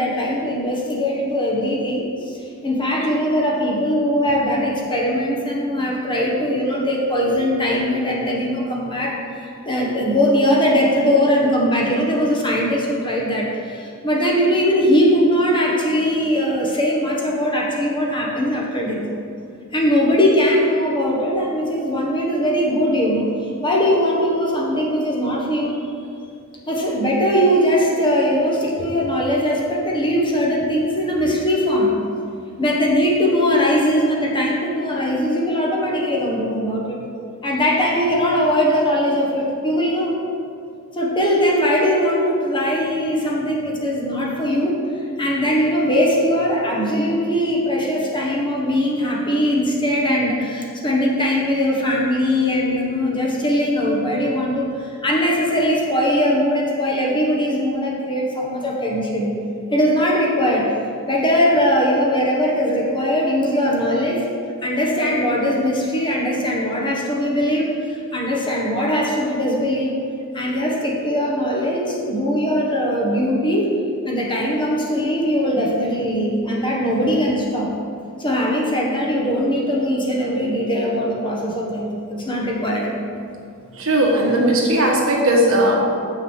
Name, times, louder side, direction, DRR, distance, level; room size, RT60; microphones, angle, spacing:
voice 1, 0.0-19.0 19.7-23.4 23.6-25.8 26.7-32.0 32.6-37.0 37.4-40.2 40.9-44.8 45.2-59.4 59.7-60.7 61.0-64.2 64.6-67.7 68.1-69.9 70.3-73.7 74.0-77.7 78.2-81.8 82.1-82.9, equal, 25° left, -3 dB, 1.4 m, -20 dB
voice 2, 83.7-85.7, right 1 dB, 70° right, -1 dB, 1.5 m, -17 dB
7.4 x 6.3 x 6.5 m, 2.4 s
head